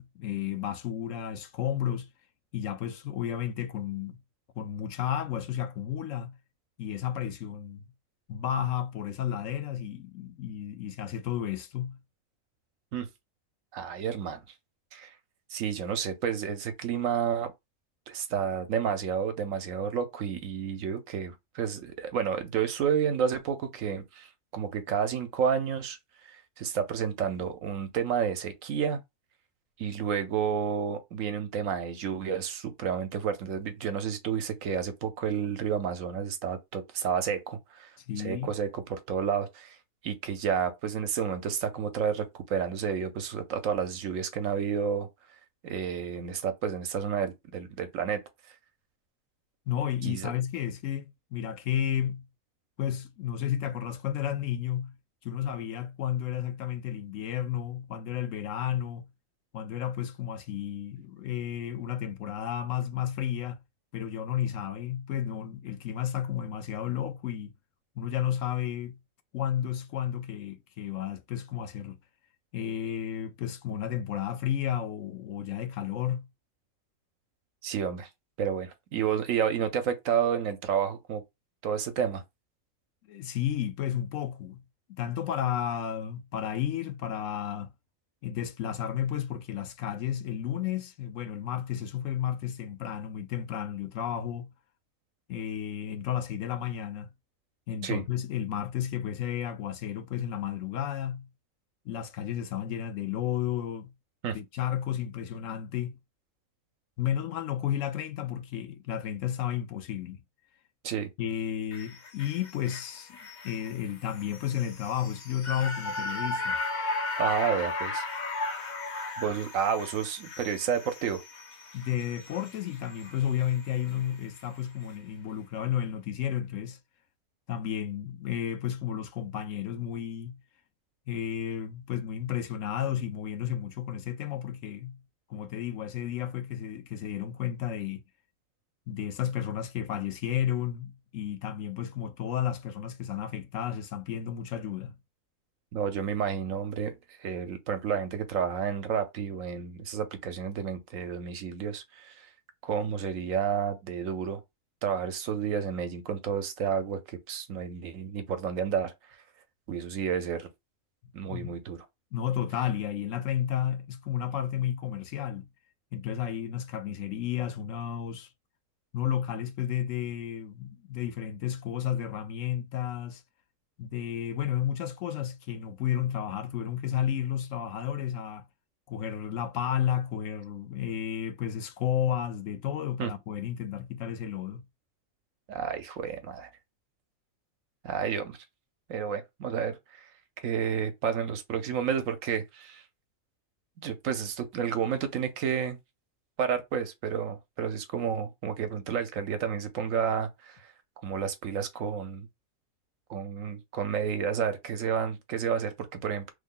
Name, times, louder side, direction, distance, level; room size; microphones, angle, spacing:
voice 1, 0.0-2.1 2.5-4.2 4.6-6.4 6.8-7.8 8.3-12.0 38.1-38.6 49.7-52.2 52.8-54.9 55.2-59.1 59.5-63.6 63.9-67.5 68.0-69.0 69.3-72.0 72.5-76.3 83.1-84.6 84.9-87.7 88.2-94.5 95.3-97.1 97.7-101.3 101.9-103.9 104.3-106.0 107.0-110.2 111.2-113.2 113.4-116.6 121.7-126.8 127.5-130.4 131.1-135.0 135.3-138.0 138.9-145.0 161.3-161.5 162.1-165.5 165.9-168.3 168.9-173.2 173.8-178.4 178.9-184.6, left 10 dB, 70° left, 0.9 m, -32 dB
voice 2, 13.7-14.4 14.9-15.1 15.5-17.5 18.1-24.3 24.5-26.0 26.3-29.0 29.8-37.9 38.2-39.8 40.0-45.1 45.6-48.2 50.0-50.3 77.6-78.1 78.4-81.2 81.6-82.2 97.8-98.0 104.2-104.4 110.8-111.1 117.2-118.1 119.2-121.2 145.7-152.3 152.6-154.4 154.8-158.9 159.7-160.5 161.1-161.8 183.0-183.1 185.5-186.5 187.8-188.4 188.9-190.1 190.4-192.8 193.8-195.8 196.4-200.6 201.0-202.3 203.1-206.3, right 7 dB, 70° right, 1.0 m, -30 dB
sound 1, 111.7-124.0 124.4-124.5, left 2 dB, 50° left, 0.6 m, -36 dB
3.3 x 2.1 x 3.7 m
omnidirectional pair, 1.4 m